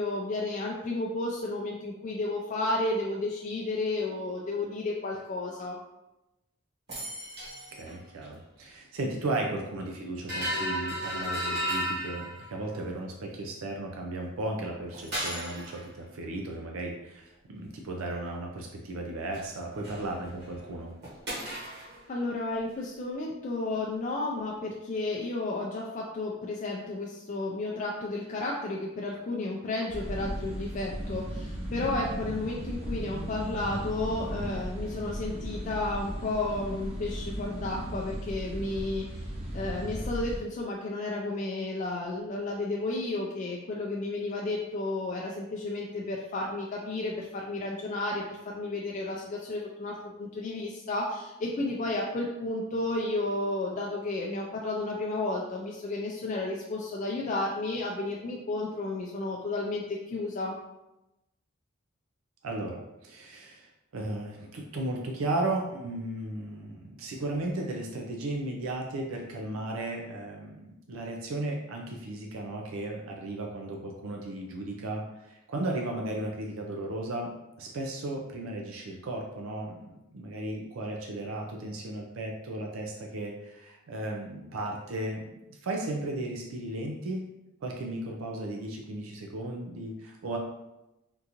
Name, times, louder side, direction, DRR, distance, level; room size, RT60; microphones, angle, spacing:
voice 1, 0.0-5.8 22.1-39.3 39.5-60.5, left 2 dB, 40° left, -2 dB, 0.3 m, -32 dB
sound 1, 6.9-7.9 8.2-8.3 10.3-12.7 14.9-15.8 19.3-19.4 19.7-20.7 21.0-22.0, equal, 55° right, 1.3 m, -34 dB
voice 2, 7.7-20.9 62.4-87.3 87.6-90.4, right 2 dB, 80° right, 1 dB, 0.4 m, -35 dB
sound 2, 29.9-40.4, right 1 dB, 30° right, 0.5 m, -36 dB
3.6 x 2.5 x 2.9 m, 0.95 s
head